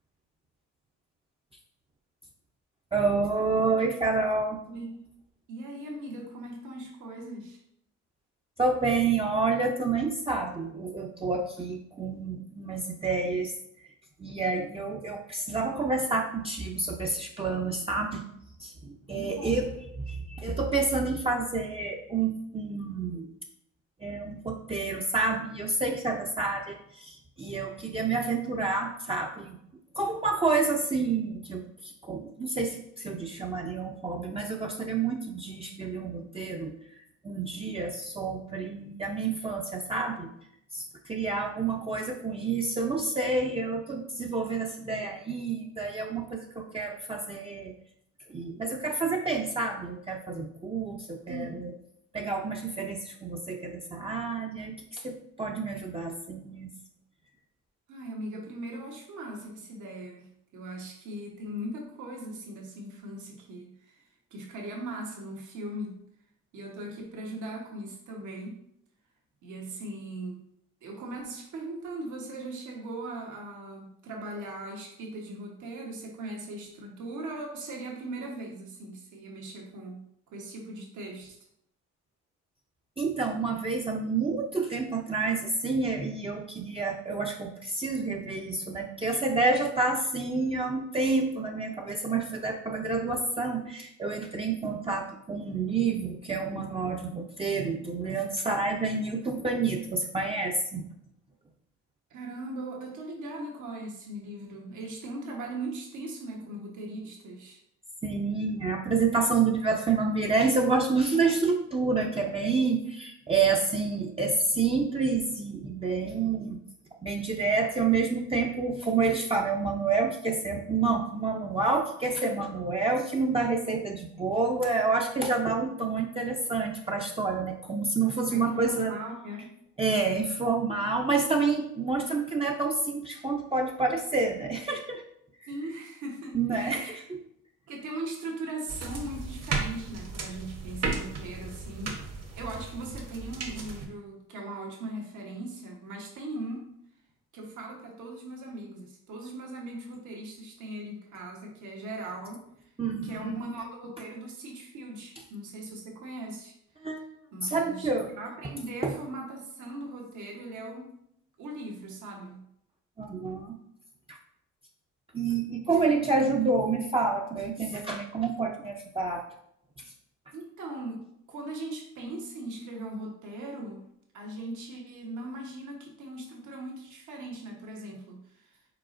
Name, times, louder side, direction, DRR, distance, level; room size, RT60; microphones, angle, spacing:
voice 1, 2.9-4.6 8.6-13.5 14.2-18.2 18.6-19.7 20.1-23.3 24.0-29.6 30.0-36.7 37.2-40.3 40.7-47.7 48.3-51.7 52.1-56.7 83.0-100.9 108.0-116.6 117.0-128.9 129.8-135.0 136.3-137.2 152.8-153.4 156.8-157.1 157.4-158.1 158.8-158.9 163.0-163.5 164.1-164.2 165.1-169.3, right 4 dB, 20° right, 0 dB, 0.5 m, -28 dB
voice 2, 4.7-5.0 5.5-7.6 19.1-19.7 51.3-51.7 57.9-64.0 64.3-66.0 66.5-68.6 69.4-70.4 70.8-80.0 80.3-81.3 102.1-107.6 125.8-125.9 128.2-129.6 135.5-136.9 137.7-141.9 142.3-146.7 147.3-152.7 153.0-156.5 157.3-160.9 161.4-162.4 165.6-166.0 170.3-173.8 174.1-178.6, right 1 dB, 80° right, 0 dB, 1.2 m, -39 dB
sound 1, 138.7-143.9, right 4 dB, 55° right, 1.2 m, -35 dB
4.7 x 4.1 x 2.5 m, 0.73 s
cardioid pair, 90°, 30 cm